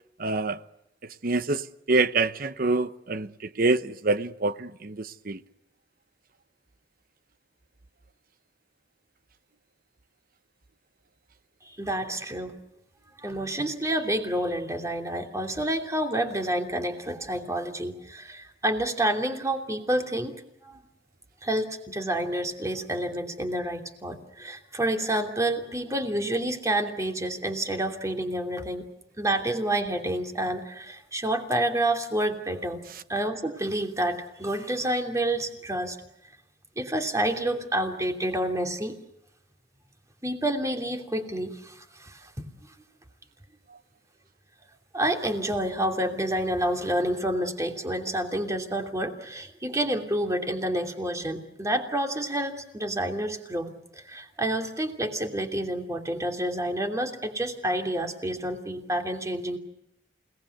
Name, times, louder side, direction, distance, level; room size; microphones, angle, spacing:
voice 1, 0.2-0.6 1.2-3.3 3.6-5.4, right 3 dB, 55° right, 1.0 m, -26 dB
voice 2, 11.6-12.5 13.2-20.8 21.4-28.8 29.2-32.8 33.1-36.0 36.8-39.0 40.2-42.5 44.9-53.7 54.1-59.6, right 1 dB, 20° right, 2.9 m, -29 dB
29.0 x 19.0 x 8.2 m
head